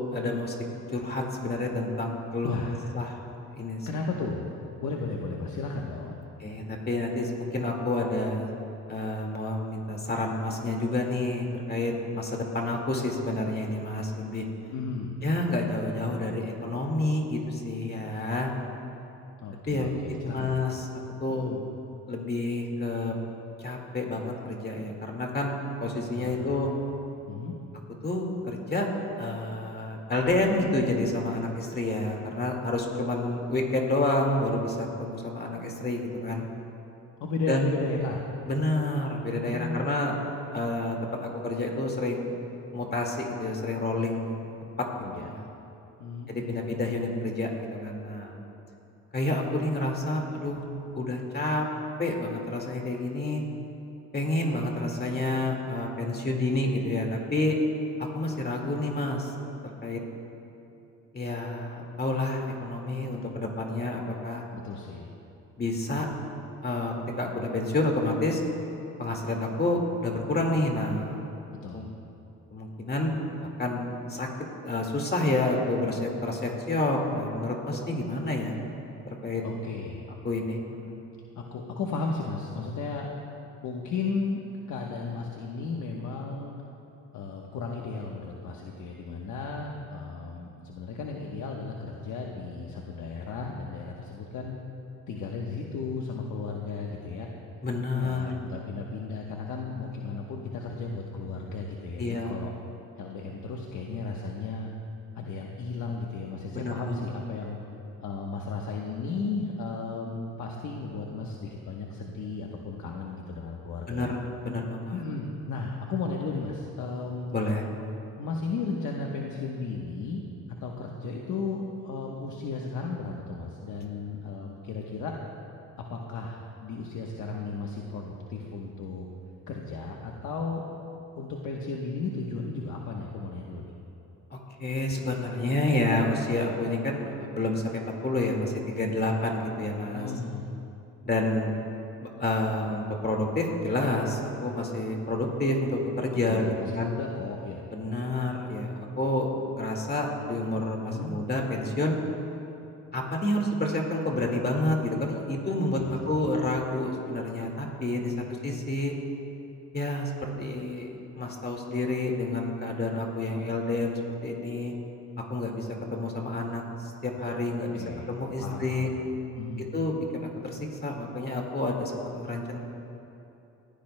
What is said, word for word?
Ada mau sedikit curhat sebenarnya tentang keluh Wah, kesah ini sih. kenapa tuh? Boleh boleh boleh, Mas, silahkan dong. Oke, tapi nanti s mungkin aku ada, eee, mau minta saran Masnya juga nih terkait masa depan aku sih sebenarnya ini Mas, lebih Mhm. ya nggak jauh-jauh dari ekonomi gitu sih ya. Tapi ya Oke, begitu cak Mas, aku tuh mhm. lebih ke capek banget kerja ya, karena kan posisinya itu Mhm. aku tuh kerja, eee, L-D-M gitu jadi sama anak istri ya, karena harus cuman weekend doang baru bisa ketemu sama anak istri gitu kan. Oh, beda Dan beda daerah? bener, beda daerah karena, eee, tempat aku kerja itu sering mutasi gitu ya, sering rolling tempat gitu ya. Heeh. Jadi Mmm. pindah-pindah unit kerja gitu kan. Nah, kayak aku nih ngerasa, aduh udah capek banget rasanya kayak gini, pengen banget rasanya, eee, pensiun dini gitu ya, tapi aku masih ragu nih Mas, terkait ya tahulah ekonomi untuk ke depannya apakah Betul sih. bisa, eee, ketika aku udah pensiun otomatis penghasilan aku udah berkurang nih. Nah, kemu Betul. kemungkinan akan sakit eee, susah ya aku bersiap bersiap-siap. Nah, menurut Mas nih gimana ya terkait Oke. aku ini? Aku aku paham sih, Mas, maksudnya mungkin keadaan Mas ini memang, eee, kurang ideal menurut Mas gitu ya, di mana, mmm, sebenarnya kan yang ideal adalah kerja di satu daerah dan daerah tersebut kan tinggalnya di situ sama keluarga gitu ya. Nggak Bener. nggak pindah-pindah karena kan mau gimana pun kita kerja buat keluarga gitu ya. Jadi Iya. kalau L-D-M terus kayaknya rasanya ada yang hilang gitu ya, Mas, ya. Saya Bener paham sih banget. apa yang, eee, Mas rasain ini, mmm, pasti ngebuat Mas sedikit banyak sedih ataupun kangen gitu dengan keluarga. Bener bener banget. Mhm. Nah, aku mau nanya dulu nih, Mas, mmm, Boleh. Mas ini rencana pensiun dini atau kerja itu, eee, usia sekarang berapa tuh, Mas? Dan, mmm, kira-kira apakah di usia sekarang ini masih produktif untuk kerja atau untuk pensiun dini ini tujuannya juga apa nih? Aku mau nanya dulu nih. Oke, sebenarnya ya usia aku ini kan belum sampai empat puluh ya, masih tiga delapan gitu ya, Mas. Mhm. Dan, be eee, untuk produktif jelas aku masih produktif untuk bekerja Betul, gitu masih kan. muda kok, iya. Bener, ya aku ngerasa di umur masih Mhm. muda pensiun, apa nih yang harus dipersiapkan, kok berani banget gitu kan, itu membuat aku ragu sebenarnya. Tapi di satu sisi, ya seperti Mas tahu sendiri dengan keadaan aku yang L-D-M seperti ini, aku nggak bisa ketemu sama anak setiap hari, nggak bisa Oke, ketemu paham istri, paham. Mhm. itu bikin aku tersiksa. Makanya aku ada sempat ngerancang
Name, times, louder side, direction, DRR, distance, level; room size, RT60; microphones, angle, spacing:
voice 1, 0.1-2.5 2.9-3.2 3.5-3.9 6.4-8.5 8.9-14.5 15.2-18.5 19.7-19.9 20.2-21.6 22.1-23.1 23.6-25.5 25.8-26.7 28.0-28.9 29.1-36.5 37.5-37.7 38.5-40.2 40.5-42.3 42.7-44.9 45.1-45.5 46.3-48.4 49.1-50.6 50.9-51.7 52.0-53.4 54.1-57.6 58.0-59.3 59.6-60.0 61.1-64.5 65.6-66.1 66.6-68.4 69.0-71.2 71.6-71.9 72.5-73.2 73.6-74.3 74.6-78.6 79.1-79.4 80.2-81.0 97.6-98.3 102.0-102.4 106.5-107.1 113.9-115.0 117.3-117.6 134.3-140.1 141.1-141.5 142.0-146.9 147.7-152.0 152.9-158.1 158.4-158.9 159.7-164.7 165.3-168.9 169.7-172.6, left 2 dB, 30° left, 1 dB, 1.9 m, -29 dB
voice 2, 2.4-2.8 3.9-4.5 4.8-6.2 14.7-15.1 19.4-20.6 21.3-21.6 26.1-26.6 27.3-27.5 37.2-38.2 39.4-40.1 45.0-45.3 46.0-46.6 64.5-65.1 65.8-66.1 71.6-71.9 79.4-80.0 81.4-83.1 83.6-84.4 84.7-86.6 87.1-94.6 95.1-97.3 98.0-102.5 103.0-104.7 105.1-107.6 108.0-114.1 114.9-117.3 118.2-120.2 120.6-125.1 125.9-129.1 129.5-130.6 131.2-133.7 139.9-140.5 146.3-147.6 150.9-151.1 155.8-156.3 158.0-158.3 167.7-168.1 168.4-169.0 169.4-169.7, left 4 dB, 75° left, 0 dB, 1.1 m, -34 dB
21.5 x 15.5 x 2.2 m, 2.8 s
cardioid pair, 90°, 30 cm